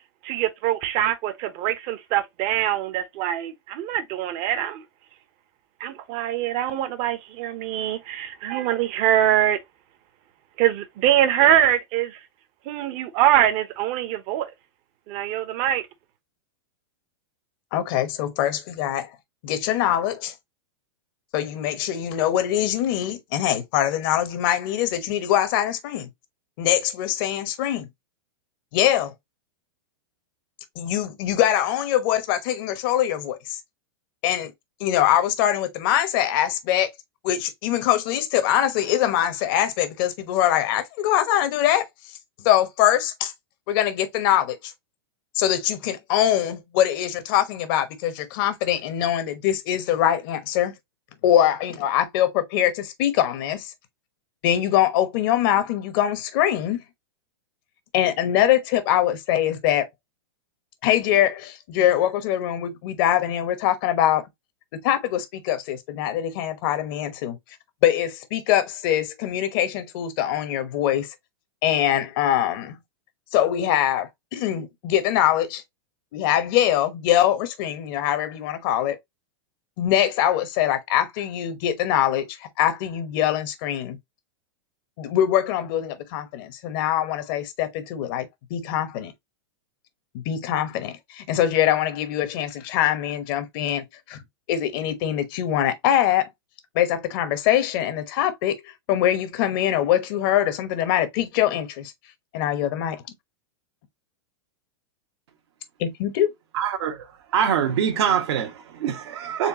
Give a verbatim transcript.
to your throat chakra to break some stuff down that's like, I'm not doing that. I'm I'm quiet. I don't want nobody to hear me. I don't want to be heard. Because being heard is whom you are, and it's owning your voice. Now, yo, the mic. Okay, so first we got get your knowledge. So you make sure you know what it is you need. And hey, part of the knowledge you might need is that you need to go outside and scream. Next, we're saying scream. Yell. You you got to own your voice by taking control of your voice. And, you know, I was starting with the mindset aspect, which even Coach Lee's tip, honestly, is a mindset aspect because people who are like, I can go outside and do that. So first, we're going to get the knowledge so that you can own what it is you're talking about because you're confident in knowing that this is the right answer. Or, you know, I feel prepared to speak on this. Then you're going to open your mouth and you're going to scream. And another tip I would say is that, hey, Jared, Jared, welcome to the room. We, we diving in. We're talking about, the topic was Speak Up Sis, but not that it can't apply to men too. But it's Speak Up Sis, communication tools to own your voice. And um, so we have get the knowledge. We have yell, yell or scream, you know, however you want to call it. Next, I would say, like, after you get the knowledge, after you yell and scream, we're working on building up the confidence. So now I want to say step into it, like, be confident. Be confident. And so, Jared, I want to give you a chance to chime in, jump in. Is it anything that you want to add based off the conversation and the topic from where you've come in or what you heard or something that might have piqued your interest? And I'll yield the mic. If you do. I heard, I heard be confident.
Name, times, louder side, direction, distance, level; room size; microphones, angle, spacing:
voice 1, 0.3-4.8 5.8-9.6 10.6-12.1 12.7-14.5 15.1-15.8, right 11 dB, 45° right, 1.0 m, -23 dB
voice 2, 17.7-19.1 19.4-20.3 21.3-26.1 26.6-27.9 28.7-29.1 30.8-33.6 34.2-34.5 34.8-36.9 37.2-41.9 42.4-43.3 43.7-44.7 45.3-50.7 51.2-53.7 54.4-56.8 57.9-59.9 60.8-64.2 64.8-67.4 67.8-71.1 71.6-72.7 73.3-75.6 76.1-79.0 79.8-84.0 85.0-89.1 90.2-94.2 94.5-96.3 96.7-98.6 98.9-101.9 102.3-103.0 105.8-106.3, left 11 dB, 50° left, 1.0 m, -23 dB
voice 3, 106.5-107.1 107.3-109.5, right 8 dB, 70° right, 1.4 m, -24 dB
4.4 x 3.3 x 2.9 m
hypercardioid pair, 135°, 14 cm